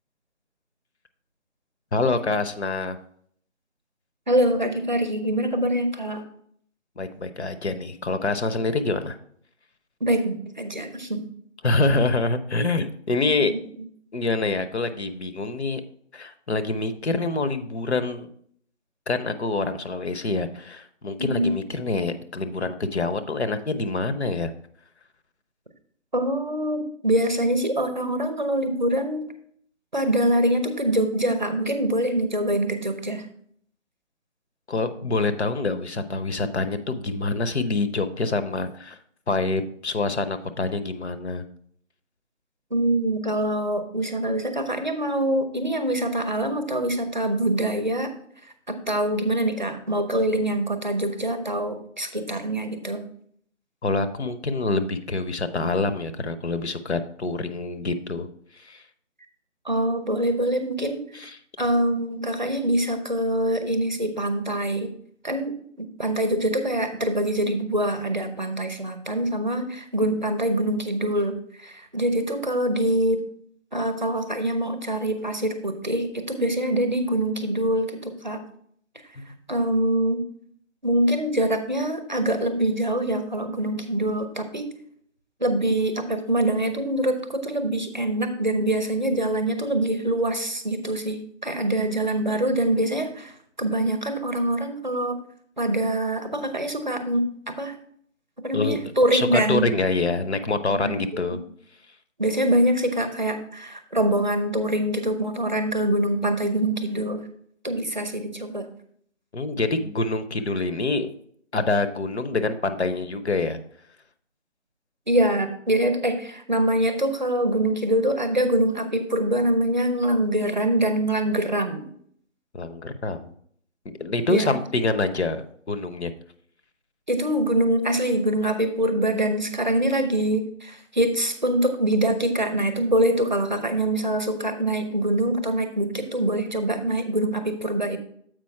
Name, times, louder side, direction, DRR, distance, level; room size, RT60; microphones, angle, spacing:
voice 1, 1.9-3.0 7.0-9.2 11.6-13.5 14.1-15.8 16.1-18.3 19.1-24.5 34.7-39.0 39.3-41.4 53.8-58.3 58.6-58.8 61.1-61.4 79.2-79.3 98.5-98.8 99.1-101.4 109.3-111.1 111.5-113.6 122.5-123.3 124.0-126.1, left 3 dB, 60° left, 10 dB, 0.8 m, -26 dB
voice 2, 4.3-6.2 10.0-11.2 13.2-13.6 21.2-21.5 26.1-29.3 29.9-33.2 42.7-48.1 48.7-53.0 59.7-61.0 61.6-64.9 65.2-73.2 73.7-78.4 79.5-80.2 80.8-84.7 85.4-95.2 95.6-97.7 98.4-99.7 100.7-101.4 102.2-107.2 107.6-108.7 115.1-121.9 124.3-124.6 127.1-138.0, right 1 dB, 40° right, 8 dB, 0.7 m, -24 dB
7.6 x 5.0 x 4.4 m, 0.63 s
figure-of-eight pair, 175°, 38 cm